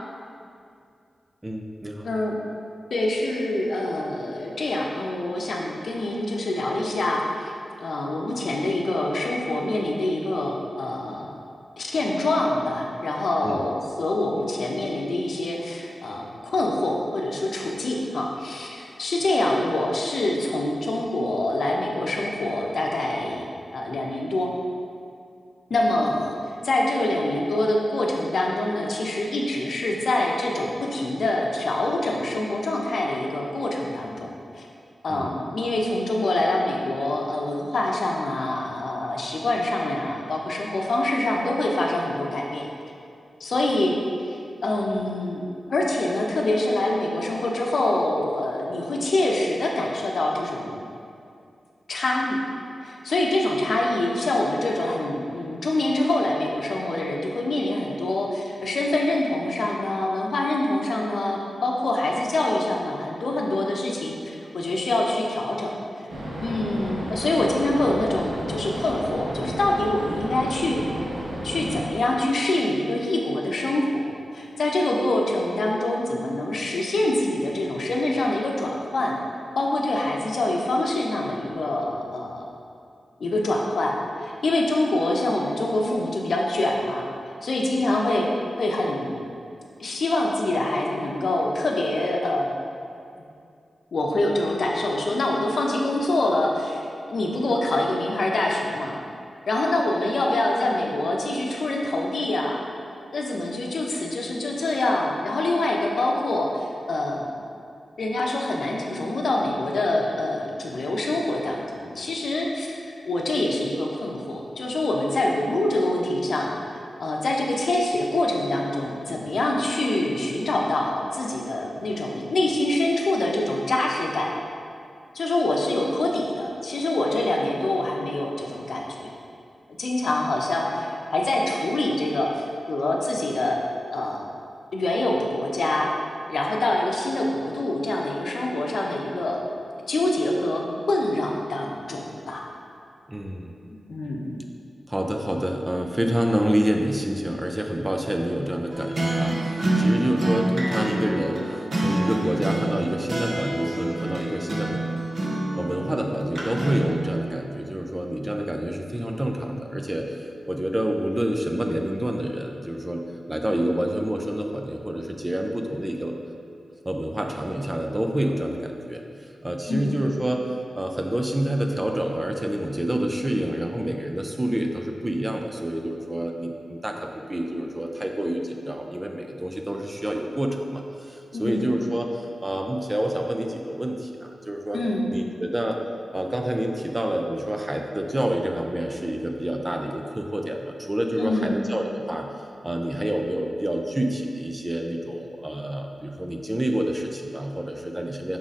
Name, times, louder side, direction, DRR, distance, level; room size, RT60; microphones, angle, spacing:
voice 1, 1.4-2.1 13.4-13.6 35.1-35.3 143.1-143.5 144.9-154.8 155.6-166.1 166.9-169.0 169.4-170.5 170.7-184.8 185.1-185.8 186.1-192.3 192.6-198.4, right 1 dB, 15° right, 2 dB, 0.4 m, -28 dB
voice 2, 2.0-2.3 2.9-7.5 7.8-11.3 11.8-23.4 23.7-24.5 25.7-26.3 26.6-34.7 35.0-42.7 43.4-44.0 44.6-45.4 45.7-50.8 51.9-52.4 52.8-64.2 64.5-65.7 66.4-70.8 71.4-79.2 79.6-82.5 83.2-87.1 87.4-88.3 88.6-89.2 89.8-92.5 93.9-99.0 99.5-102.7 103.1-107.3 108.0-116.6 117.0-124.3 125.1-129.1 129.8-133.6 133.9-134.3 134.7-135.9 136.3-139.4 139.9-142.5 143.7-144.3 169.7-170.0 181.3-181.7 184.7-185.1 191.2-191.6, left 1 dB, 70° left, -1 dB, 0.7 m, -25 dB
sound 1, 66.1-71.9, equal, 85° right, 1.0 m, -32 dB
sound 2, 148.7-157.3, right 1 dB, 50° right, 0.8 m, -27 dB
6.0 x 3.7 x 4.1 m, 2.4 s
wide cardioid pair, 130°, 0 cm